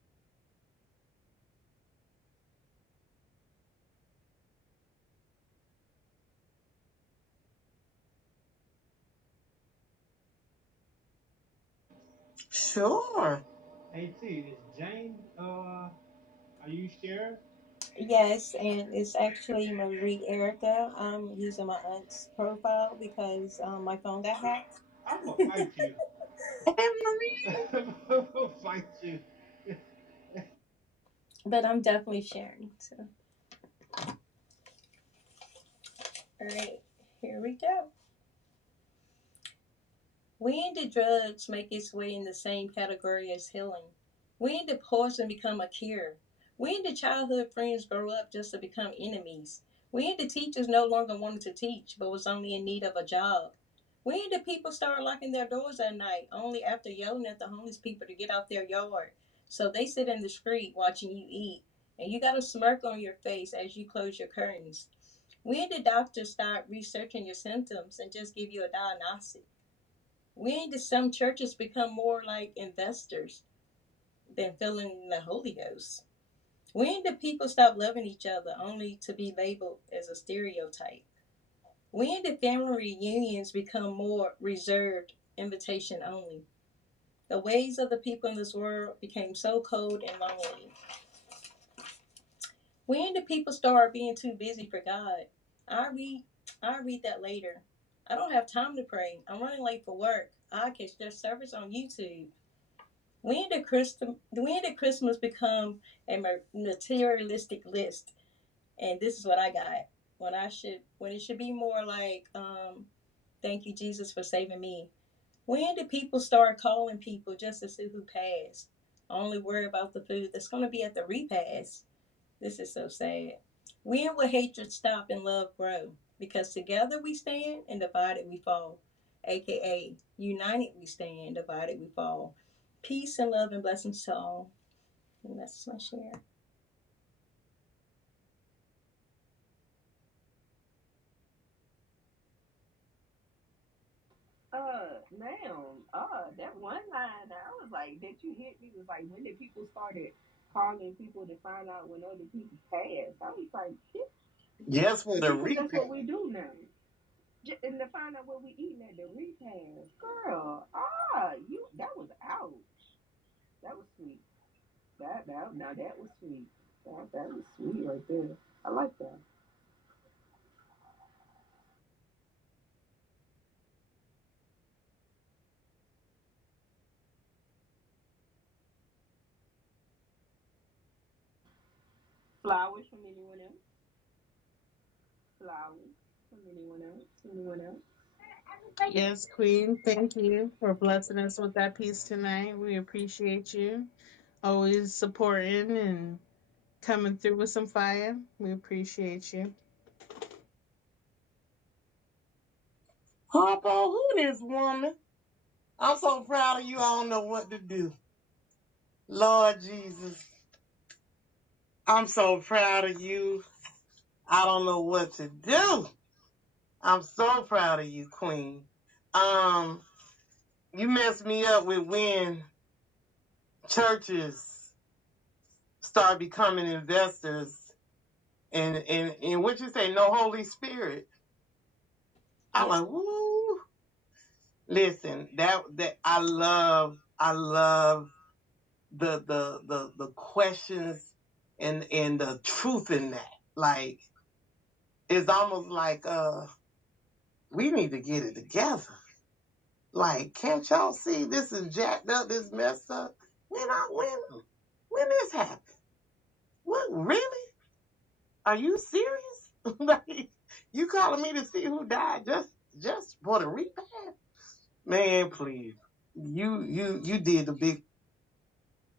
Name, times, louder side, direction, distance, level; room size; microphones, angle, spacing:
voice 1, 12.5-13.4 26.8-27.6 154.6-155.6 203.3-204.9 205.8-207.9 209.1-210.3 211.9-213.5 214.3-215.9 216.8-218.6 219.1-219.8 220.7-222.4 223.7-224.4 225.9-227.5 228.5-231.0 232.5-233.6 234.7-238.1 238.9-241.0 241.6-243.3 243.6-243.9 245.1-246.5 247.5-249.0 249.9-253.1 253.5-254.4 254.9-255.6 256.7-257.5 258.4-259.4 259.6-260.2 260.5-262.4 262.7-264.1 264.4-264.5 264.9-265.7 266.1-267.8, equal, 5° left, 1.2 m, -28 dB
voice 2, 13.7-17.8 21.3-21.6 22.1-22.2 23.7-23.9 25.0-25.9 26.5-26.7 27.4-30.5, right 2 dB, 45° right, 1.2 m, -38 dB
voice 3, 17.8-24.7 25.1-26.1 26.4-26.7 31.4-33.1 33.9-34.1 35.8-36.8 37.2-37.9 40.4-43.9 44.4-46.1 46.6-49.6 49.9-53.5 54.0-59.1 59.5-61.6 62.0-64.8 65.4-69.3 70.4-73.4 74.4-76.0 76.7-81.0 81.9-85.1 85.4-86.4 87.3-91.5 91.8-92.0 92.4-92.5 92.9-95.2 95.7-96.2 96.6-97.6 98.1-100.3 100.5-102.3 103.2-108.0 108.8-109.8 110.2-112.8 113.4-114.9 115.5-118.6 119.1-121.8 122.4-123.4 123.8-125.9 126.2-128.8 129.2-132.3 132.8-134.5 135.2-136.2 232.5-232.7, left 3 dB, 35° left, 1.3 m, -32 dB
voice 4, 144.5-150.1 150.5-154.1 155.3-156.7 157.4-162.9 163.6-164.2 165.0-166.5 166.8-168.4 168.6-169.2 170.8-170.9 182.4-183.6 185.4-185.9 186.3-187.8, right 2 dB, 25° right, 1.2 m, -39 dB
voice 5, 188.2-194.2 194.4-196.2 196.8-199.5 200.1-200.4, left 10 dB, 90° left, 0.6 m, -30 dB
2.8 x 2.5 x 2.2 m
cardioid pair, 90°, 20 cm